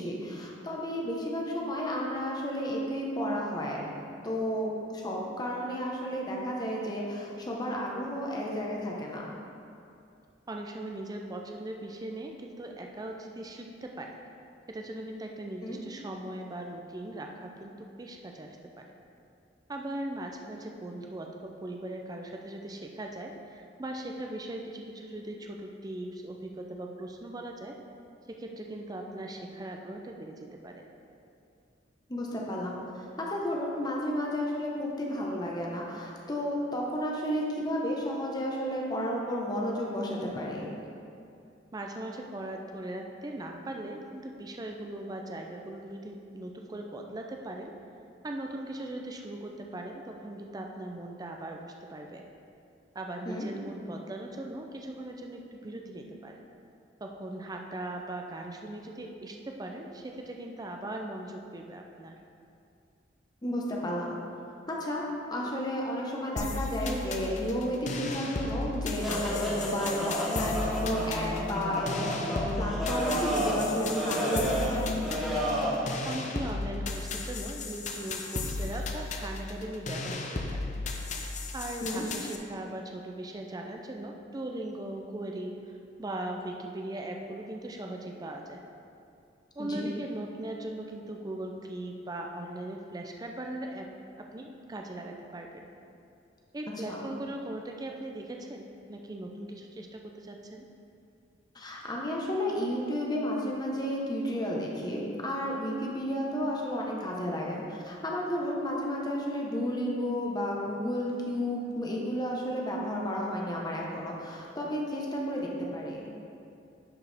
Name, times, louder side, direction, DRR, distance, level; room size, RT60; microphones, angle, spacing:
voice 1, 0.0-3.9 4.2-9.3 15.6-15.8 32.1-40.7 53.2-53.5 63.4-64.2 64.7-74.9 81.8-82.0 89.6-89.9 96.9-97.1 101.5-116.1, equal, 20° left, -2 dB, 1.0 m, -32 dB
voice 2, 10.5-14.1 14.7-18.9 19.7-27.8 28.3-30.8 41.7-47.8 48.2-52.3 52.9-56.4 57.0-62.2 76.0-80.8 81.5-85.7 86.0-88.6 89.6-93.9 94.2-95.7 96.5-100.7, right 1 dB, 20° right, 2 dB, 0.4 m, -39 dB
sound 1, 66.4-82.4, left 3 dB, 40° left, 0.6 m, -35 dB
sound 2, 69.0-75.8, equal, ahead, 1.8 m, -31 dB
10.5 x 4.7 x 3.4 m, 2.6 s
head